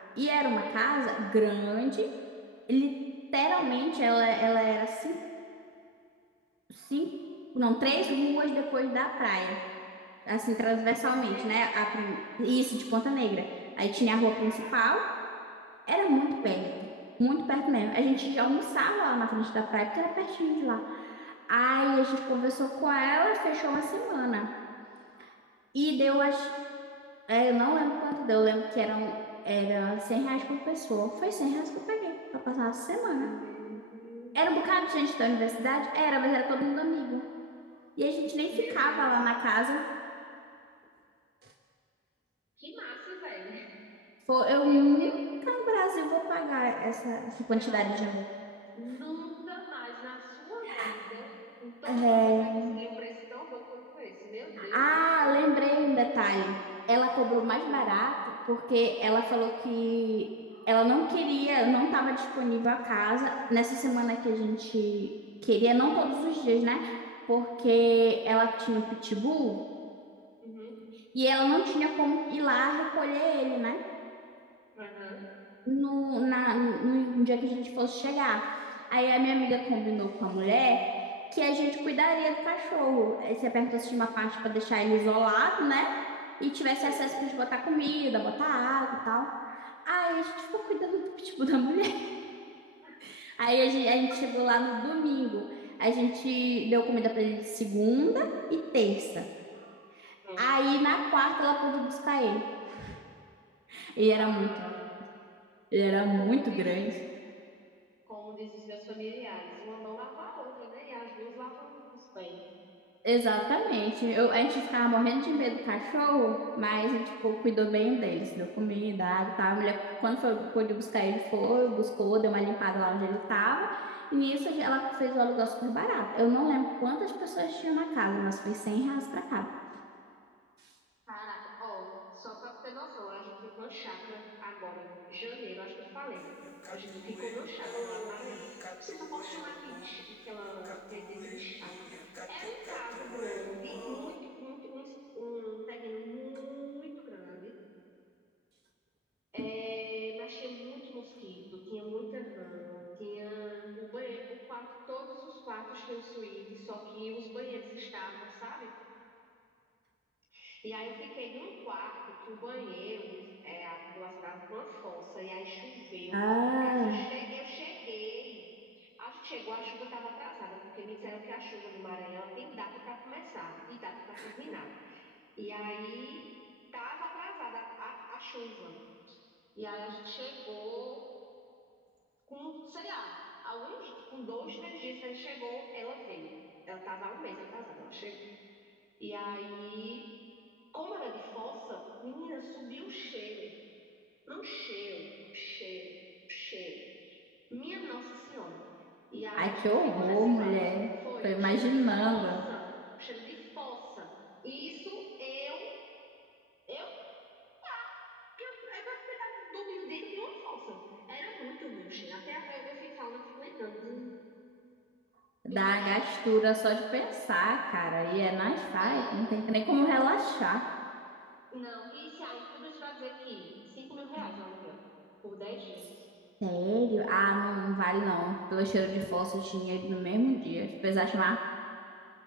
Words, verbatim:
E era uma casa grande, literalmente ela, ela era cinco, cinco, não, três ruas depois da praia, assim, transversalmente, né? A, isso, de Ponta Negra. Aí tinha a rua principal, era muito perto, muito perto mesmo. A gente já almoçava lá na frente da praia, porque era pertinho de lá. Aí a gente conversou com ela, fechou uma semana. E deu, acho, é, eu não lembro quanto deu, eu lembro que eram era cem reais por pessoa. Foi cem reais que eu peguei pra passar uma semana. Era um bocado de gente da universidade? Era, mas era todo mundo amigo. E a gente nem ficava lá na casa. Que massa, velho. Foi, eu nunca no Brasil vou pagar essa, essa quantidade de dinheiro. Nunca mais na sua vida. Então, é... um preço tão bom quanto esse, meu Deus. Ah, lembrei um detalhe. Ela cobrou mais barato porque ela falou que ela não queria, não estava disponível a casa nessa semana que a gente queria, não todos os dias, né? Porque ela tinha um pitbull, uhum, e ela não tinha como ir lá recolher ele, né? Uhum. No, na, no, no dia que a gente fosse chegar. Aí a minha amiga combinou com a mulher que a gente cuidaria do cachorro. Aí você perguntou se tinha uma parte para deixar ele isolado, né? E tivesse acesso pra gente botar comida, botar água e tal. Aí a gente ficou cuidando do pitbull da mulher. Aí a gente, a gente chegou lá no domingo. A gente deu comida pra ele de segunda e terça. Aí na quarta ela pôde buscar ele. Ele era muito, ele era muito grande. Como dizem os meus familiares, uma mão lava a outra, né? E as duas lavam os pés. Exatamente. Eu, a gente ficava morrendo de medo do cachorro, mas a gente tipo, cuidou bem deles, deu comida, água e tal. A mulher, quando foi, pôde buscar ele, foi, buscou, deu uma limpada lá onde ele estava. E nisso ela fez o aluguel super barato. Eu não lembro quantas pessoas tinham na casa, mas foi cem reais pra cada. Caraca, ó, só pra ter noção, a gente ficou no chácara agora, em janeiro, acho que eu falei. A gente ficou no chácara lá, mas você não pode chamar aqui, porque ela teve no chácara. É um carro grande, muito, muito, um terreno muito grande. É, mas tinha muito mosquito, tinha muita rã, tinha o banheiro, o quarto, todos os quartos tinham suíte, só que os banheiros estavam, sabe? E aí eu fiquei num quarto que o banheiro é a população dava uma fossa, e aí choveu. Ah. Eu cheguei, eu cheguei. Acho que chegou, a chuva estava atrasada, porque me disseram que a chuva do Maranhão tem data para começar e data para terminar. E aí estava atrasada a, a chuva. E aí a gente chegou com, sei lá, alguns, com dois, três dias que a gente chegou, ela veio. Ela estava um mês atrasada, ela chegou. E aí, como era de fossa, menina, subiu o cheiro. Um cheiro, um cheiro, um cheiro. Minha Nossa Senhora. E aí, ai, que horror, mulher. Foi, Tô imaginando. Fossa, cheiro de fossa. Isso eu. Eu. Ah, eu, eu estava dormindo dentro de uma fossa. Era muito ruim o cheiro. Até agora eu fico falando, eu fico lembrando. Dá gastura só de pensar, cara. E é nas faz, não tem nem como relaxar. Não, e se aí tudo isso vai dizer que cinco mil reais, aluguel, por dez dias. Sério? Ah, não, não vale não. Pelo cheiro de fossa eu tinha ido no mesmo dia. Apesar de chamar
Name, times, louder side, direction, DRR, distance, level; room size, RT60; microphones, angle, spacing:
voice 1, 0.2-2.1 2.7-2.9 3.3-5.3 6.7-7.1 7.5-9.6 10.2-13.5 13.8-15.0 15.9-16.7 17.2-24.5 25.2-25.3 25.7-26.5 27.3-29.2 29.4-33.3 34.3-37.2 38.0-39.8 44.3-45.2 45.5-48.2 50.7-50.9 51.8-52.8 54.6-56.6 56.9-60.3 60.6-65.1 65.4-67.0 67.3-69.6 71.1-73.8 75.7-78.5 78.9-80.8 81.3-85.9 86.4-92.0 93.0-99.3 99.5-103.0 103.7-104.5 105.7-106.9 113.0-129.5 149.4-149.5 166.1-167.0 174.2-174.3 199.4-200.9 201.2-202.4 215.4-220.6 226.4-231.4, right 1 dB, 65° right, 3 dB, 1.4 m, -28 dB
voice 2, 10.8-11.6 14.4-14.7 16.4-16.7 33.1-34.4 38.5-39.1 42.6-43.7 44.6-45.2 47.5-47.9 48.7-55.4 57.7-57.9 70.4-70.8 74.7-75.2 86.8-87.1 92.8-93.0 100.2-100.4 104.2-105.0 106.2-106.7 108.1-112.4 131.1-136.3 136.7-147.5 149.3-158.7 160.3-166.2 166.6-168.5 168.8-175.1 175.4-176.2 176.7-178.8 179.1-179.2 179.6-181.0 182.3-183.1 183.4-186.3 186.7-188.2 189.0-190.0 190.7-193.5 194.3-195.1 195.3-195.9 196.3-197.2 197.5-198.6 199.1-200.6 201.0-202.7 203.0-204.1 204.4-205.7 206.7-207.0 207.6-207.9 208.4-214.1 215.5-216.0 218.8-219.2 221.5-224.8 225.2-226.0, equal, 15° right, -1 dB, 5.7 m, -43 dB
Human voice, 136.1-144.2, left 1 dB, 15° left, 1.7 m, -47 dB
29.5 x 23.0 x 8.5 m, 2.4 s
head